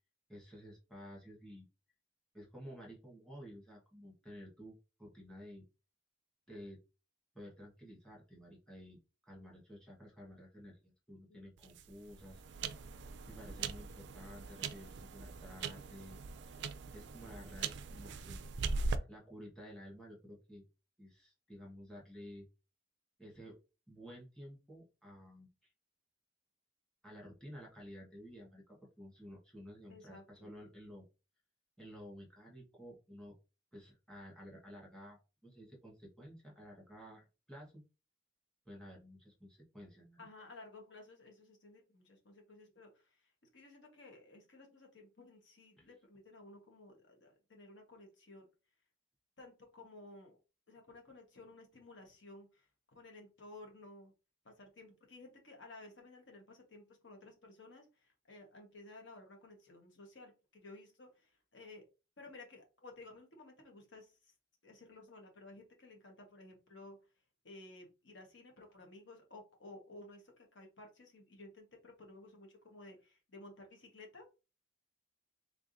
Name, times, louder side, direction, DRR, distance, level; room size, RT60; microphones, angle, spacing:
voice 1, 0.3-1.7 2.3-5.6 6.5-6.8 7.3-9.0 9.2-12.4 13.3-16.2 16.5-18.4 19.1-20.6 21.0-22.4 23.2-23.6 23.9-25.7 27.0-31.0 31.8-33.3 33.7-35.2 35.4-37.8 38.6-40.3 45.8-45.9, equal, 5° left, -3 dB, 1.3 m, -52 dB
sound 1, 11.6-19.0, right 4 dB, 60° right, 0.3 m, -41 dB
voice 2, 29.9-30.5 40.2-48.5 49.4-50.4 50.7-52.7 52.9-54.1 54.4-61.8 62.2-64.3 64.6-67.0 67.4-74.3, left 2 dB, 65° left, 2 dB, 1.3 m, -55 dB
3.5 x 3.5 x 2.6 m, 0.30 s
head